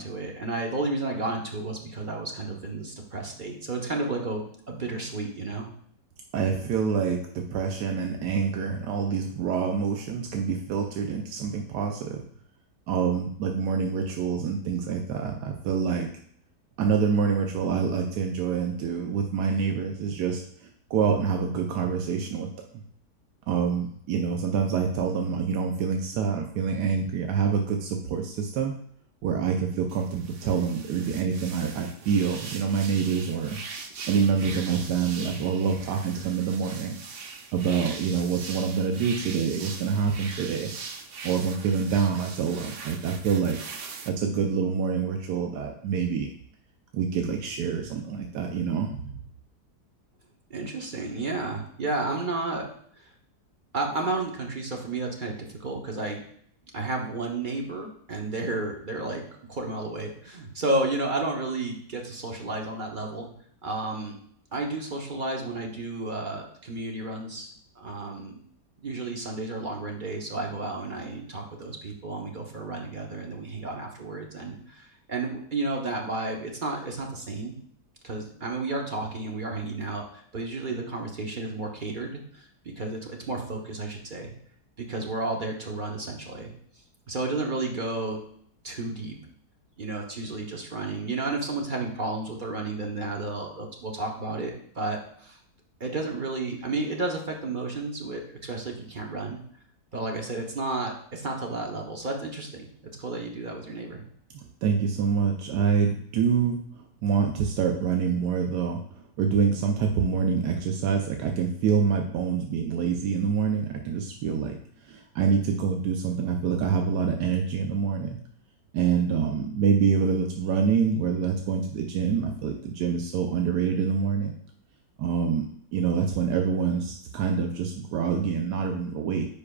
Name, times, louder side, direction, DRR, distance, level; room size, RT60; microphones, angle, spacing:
voice 1, 0.0-5.7 50.5-52.6 53.0-53.1 53.7-56.2 56.7-59.2 59.5-63.3 63.6-64.2 64.5-67.5 67.8-68.4 68.8-77.6 78.0-84.3 84.9-86.5 87.1-88.2 88.6-89.2 89.8-95.4 95.8-99.4 99.9-102.7 103.0-104.0, right 2 dB, 40° right, 1 dB, 0.9 m, -32 dB
voice 2, 6.3-12.2 12.9-16.1 16.8-22.5 23.5-28.7 29.2-33.6 34.1-37.0 37.5-40.7 41.2-43.6 44.1-46.3 46.9-49.2 104.3-106.6 107.0-114.6 114.8-118.2 118.7-124.3 125.0-129.2, right 6 dB, 90° right, 3 dB, 1.2 m, -26 dB
sound 1, 29.9-44.1, right 5 dB, 65° right, 0.6 m, -41 dB
9.5 x 4.9 x 2.3 m, 0.64 s
omnidirectional pair, 1.7 m